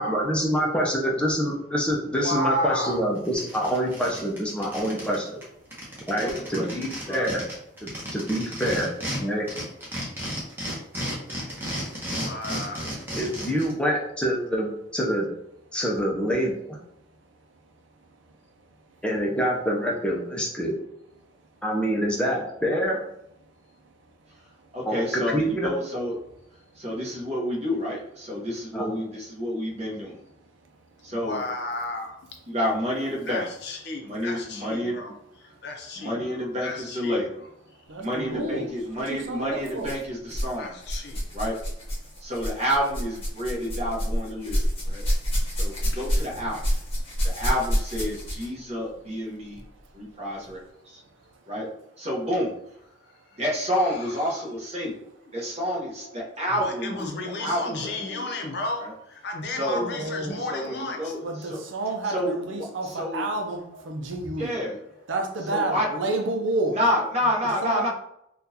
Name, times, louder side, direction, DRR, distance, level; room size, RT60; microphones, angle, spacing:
voice 1, 0.0-5.4 6.1-7.4 7.8-8.9 9.2-9.5 13.1-15.3 15.7-16.6 19.0-20.7 21.6-23.0 24.9-25.7 28.7-28.9, equal, 5° left, -3 dB, 0.6 m, -26 dB
voice 2, 2.1-3.0 12.0-12.9 31.1-32.2 33.3-35.1 35.4-37.2 40.6-41.2 45.9-46.1 53.3-53.4 53.7-54.4 56.0-56.2 56.6-61.2 62.2-62.3 62.6-63.3 63.7-63.8 64.3-64.6 65.9-66.1 66.4-67.0, left 1 dB, 60° left, 2 dB, 0.6 m, -34 dB
sound 1, 2.8-2.9 3.2-5.2 5.4-5.5 5.7-9.2 9.5-13.7, equal, 10° right, 0.9 m, -33 dB
voice 3, 6.2-6.7 7.1-7.3 24.7-26.1 26.8-30.2 31.0-31.4 32.5-33.5 34.0-35.0 36.0-37.3 38.0-40.8 41.3-41.6 42.2-45.0 45.6-46.6 47.2-49.6 49.9-50.6 50.9-51.0 51.5-51.7 52.0-52.6 53.4-57.1 57.4-58.3 58.8-58.9 59.4-59.9 60.5-61.6 62.0-63.2 64.4-64.8 65.5-65.9 66.7-67.9, equal, 35° right, -4 dB, 1.0 m, -29 dB
voice 4, 37.9-38.7 39.0-39.9 59.9-60.4 61.2-64.6 65.1-66.8 67.6-67.9, right 2 dB, 80° right, 3 dB, 0.6 m, -30 dB
sound 2, 38.9-39.0 39.8-40.5 40.8-48.6 49.5-49.6 50.4-50.5, equal, 30° left, 0.9 m, -28 dB
3.7 x 2.4 x 2.8 m, 0.77 s
head